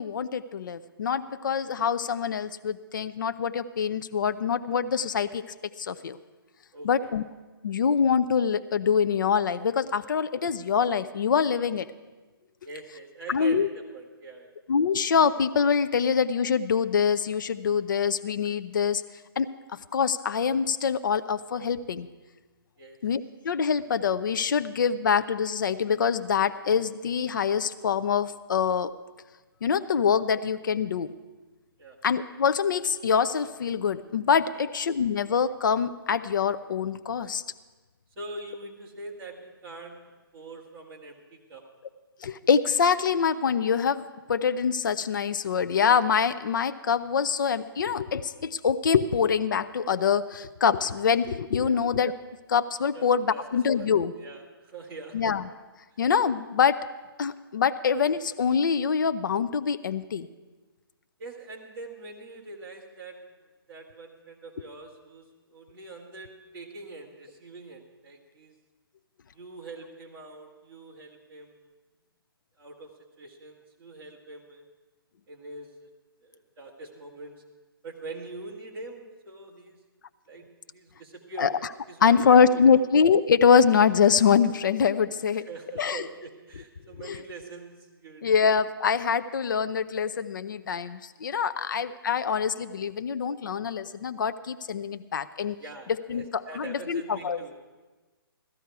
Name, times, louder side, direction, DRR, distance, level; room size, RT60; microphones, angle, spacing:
voice 1, 0.0-5.4 5.8-6.2 6.8-7.2 7.6-11.9 13.3-13.7 14.7-19.0 19.4-22.1 23.0-28.9 29.6-31.1 32.0-37.4 42.2-44.0 44.3-52.1 52.5-54.1 55.1-55.4 56.0-56.8 57.2-60.3 81.4-81.5 82.0-85.4 85.8-86.0 88.2-95.6 96.1-97.4, left 6 dB, 55° left, 11 dB, 0.5 m, -24 dB
voice 2, 6.7-7.1 12.6-14.6 22.8-23.0 31.8-32.0 34.5-34.7 38.1-40.0 40.3-41.6 51.7-51.9 52.9-55.2 55.9-56.0 61.2-63.2 63.7-68.5 69.3-71.7 72.6-74.7 75.3-75.9 76.2-77.4 77.8-79.8 80.3-81.5 81.9-82.8 85.3-88.5 91.6-91.7 95.6-97.6, right 2 dB, 15° right, -5 dB, 1.7 m, -44 dB
16.0 x 13.5 x 4.7 m, 1.2 s
hypercardioid pair, 165°, 13 cm